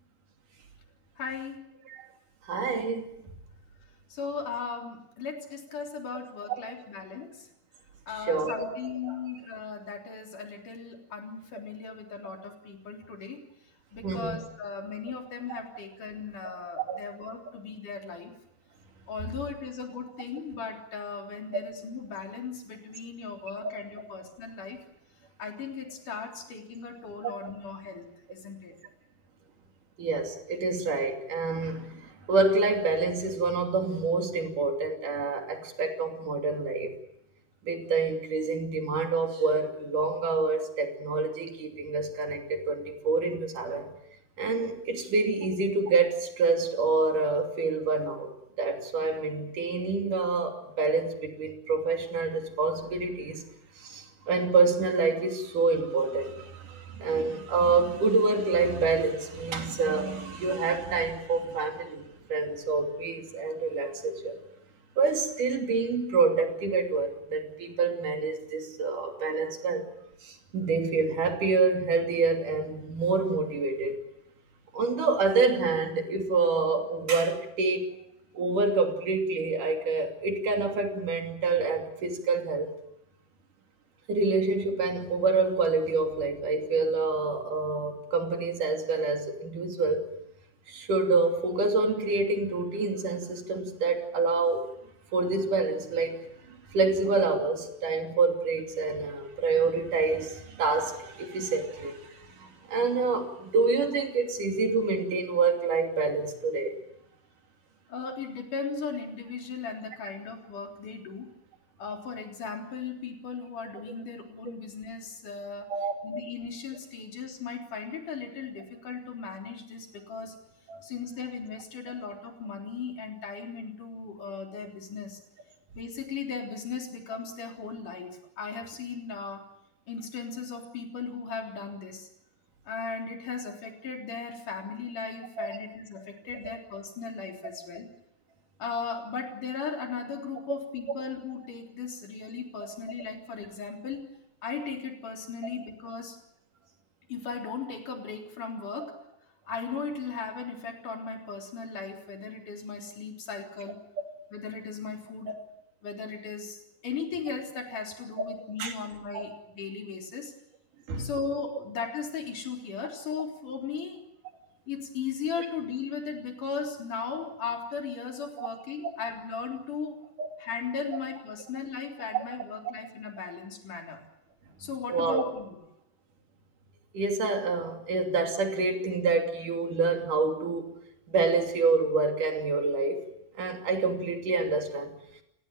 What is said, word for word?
Hi. Hi. So um, let's discuss about work-life balance. Uh, Sure. something uh, that is a little unfamiliar with a lot of people today because Mhm. uh, many of them have taken uh, their work to be their life. Although it is a good thing, but uh, when there is no balance between your work and your personal life, I think it starts taking a toll on your health, isn't it? Yes, it is right. And work-life balance is one of the most important uh, aspect of modern life. With the increasing demand of work, long hours, technology keeping us connected twenty-four into seven, and it's very easy to get stressed or uh, feel burnout. That's why maintaining a balance between professional responsibilities and personal life is so important. And a good work life balance means uh, you have time for family, friends, hobbies, and relaxation while still being productive at work. When people manage this uh, balance well, they feel happier, healthier, and more motivated. On the other hand, if uh, work take over completely, I ca- it can affect mental and physical health, relationship, and overall quality of life. I feel uh, uh, companies as well as individual should uh, focus on creating routines and systems that allow for this balance, like flexible hours, time for breaks, and uh, prioritize tasks efficiently. And uh, do you think it's easy to maintain work-life balance today? Uh, it depends on individual and the kind of work they do. Uh, for example, people who are doing their own business uh, in the initial stages might find it a little difficult to manage this because since they've invested a lot of money and time into uh, their business, basically their business becomes their whole life. I have seen uh, instances of people who have done this, and it has affected their family life and it has affected their personal life as well. Uh, but there are another group of people who take this really personally. Like, for example, I take it personally because if I don't take a break from work, I know it will have an effect on my personal life, whether it is my sleep cycle, whether it is my food, whether it is anything else that has to do with me on my daily basis. So that is the issue here. So for me, it's easier to deal with it because now, after years of working, I've learned to handle my personal life and my work life in a balanced manner. So, what about Wow. you? Yes, uh, uh, yeah, that's a great thing that you learn how to balance your work and your life, and I completely understand.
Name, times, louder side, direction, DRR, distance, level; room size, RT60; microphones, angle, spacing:
voice 1, 1.2-1.7 4.1-7.5 8.1-13.4 13.9-18.3 19.1-24.8 25.4-28.8 107.9-111.3 111.8-115.7 116.0-120.4 120.8-125.2 125.8-129.4 129.9-132.1 132.7-137.9 138.6-144.1 144.4-146.2 147.1-149.0 149.5-153.8 154.3-155.3 155.8-160.3 161.0-164.1 164.7-170.0 170.4-174.0 174.6-175.6, left 5 dB, 80° left, 2 dB, 5.2 m, -37 dB
voice 2, 2.5-3.1 8.3-8.7 9.1-9.2 14.0-14.4 16.9-17.0 30.0-32.0 32.3-36.9 37.6-43.9 44.4-48.3 48.6-53.4 53.8-64.4 65.0-69.9 70.2-74.0 74.7-77.9 78.3-82.7 84.1-90.1 90.7-94.7 95.1-96.2 96.5-106.8 115.7-115.9 120.7-120.8 135.4-135.6 158.6-158.7 159.1-159.2 160.9-161.1 168.4-168.5 170.2-170.3 174.9-175.2 176.9-180.7 181.1-183.1 183.4-184.9, right 4 dB, 80° right, 4 dB, 4.4 m, -27 dB
30.0 x 16.5 x 9.1 m, 0.82 s
omnidirectional pair, 3.6 m